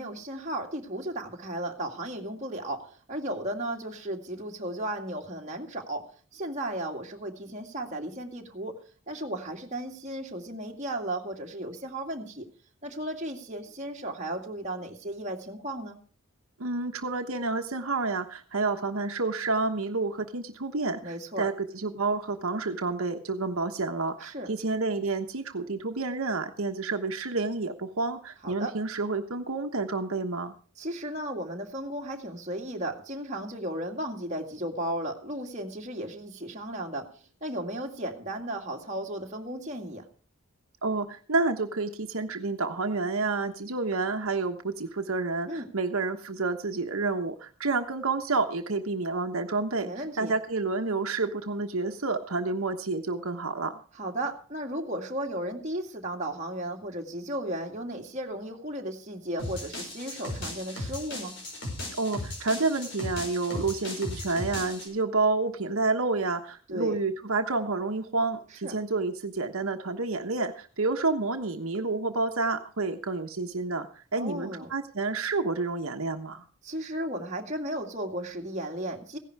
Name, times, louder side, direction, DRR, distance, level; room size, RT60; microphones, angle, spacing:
voice 1, 0.0-6.0 6.3-8.7 9.1-12.5 12.8-16.0 21.0-21.5 24.2-24.5 28.4-28.7 30.8-37.1 37.4-40.0 45.5-45.7 49.8-50.3 53.9-61.4 66.7-67.0 68.6-68.8 74.2-74.7 76.6-79.2, right 1 dB, 30° right, 1 dB, 2.1 m, -35 dB
voice 2, 16.6-30.5 40.8-53.8 62.0-76.4, right 3 dB, 75° right, 5 dB, 1.2 m, -29 dB
sound 1, 59.4-64.9, left 2 dB, 50° left, 5.7 m, -37 dB
16.0 x 11.0 x 4.8 m, 0.40 s
head